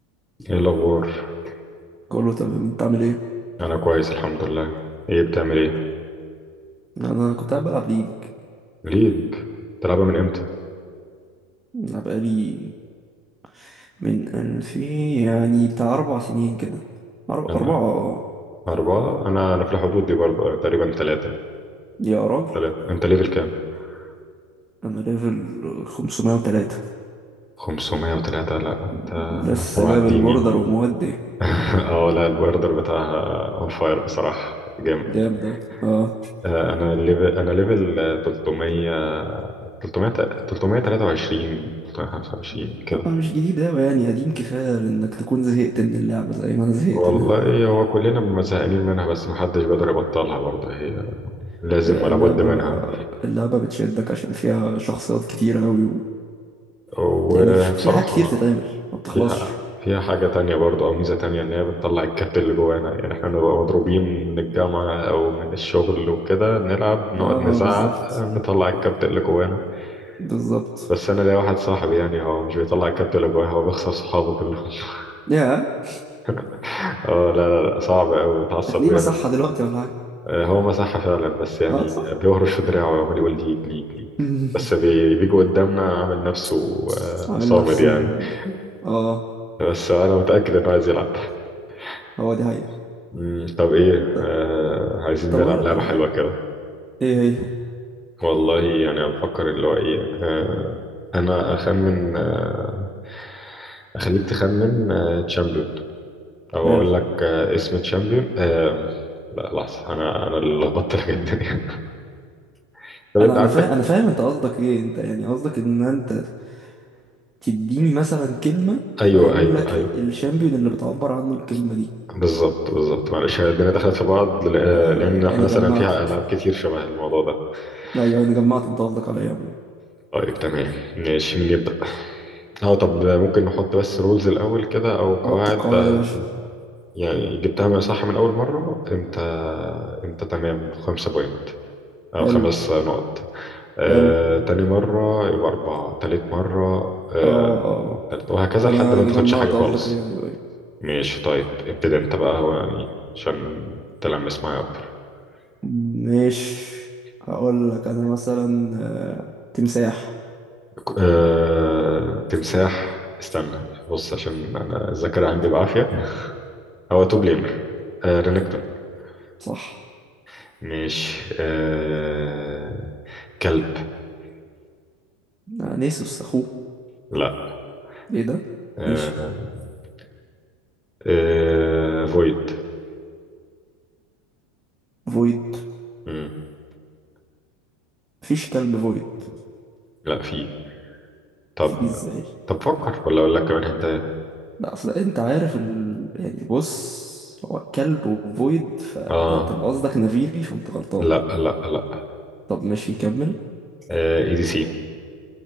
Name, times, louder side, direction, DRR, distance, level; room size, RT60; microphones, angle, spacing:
voice 1, 0.4-1.5 3.6-4.8 5.1-5.8 8.8-9.4 9.8-10.5 17.5-17.7 18.7-21.3 22.5-24.0 27.6-30.4 31.4-35.1 36.4-43.0 46.9-51.1 51.6-52.8 56.9-58.3 59.1-59.4 59.8-70.0 70.9-75.2 76.2-79.1 80.3-84.0 84.5-88.6 89.6-91.3 91.7-92.0 93.1-96.4 98.2-100.8 101.1-105.7 106.5-108.9 109.3-111.8 112.8-113.5 119.0-119.9 122.1-128.1 130.1-136.2 136.9-141.3 142.1-143.1 143.3-147.6 148.1-149.9 150.8-152.9 153.1-154.9 160.9-166.3 166.9-167.6 168.0-168.6 170.3-173.8 177.1-177.4 177.9-178.0 178.8-179.7 181.0-182.6 186.1-186.3 190.0-190.5 191.6-191.8 192.5-194.1 199.1-199.5 201.0-202.0 203.9-204.7, equal, 5° left, 5 dB, 3.0 m, -21 dB
voice 2, 2.1-3.2 7.0-8.1 11.7-12.7 13.5-16.8 17.3-18.2 22.0-22.6 24.8-26.8 28.9-31.2 35.1-36.2 42.9-47.3 51.9-52.8 53.2-56.0 57.3-59.5 67.2-67.9 70.2-70.9 75.3-76.0 78.7-79.9 81.7-81.9 84.2-84.7 87.3-88.3 88.8-89.2 92.2-92.7 95.3-96.0 97.0-97.6 106.6-106.9 113.2-116.7 117.4-118.8 119.1-121.9 124.7-125.8 127.9-129.5 135.2-136.1 142.2-142.5 143.9-144.1 147.2-148.0 148.6-150.4 155.6-156.9 157.3-159.2 159.5-160.1 169.4-169.8 175.5-176.5 178.1-178.4 178.8-179.1 185.1-185.6 188.2-189.0 191.8-192.3 194.6-201.1 202.5-203.4, right 3 dB, 20° right, 3 dB, 1.6 m, -22 dB
29.0 x 21.5 x 6.2 m, 2.1 s
supercardioid pair, 110°, 0 cm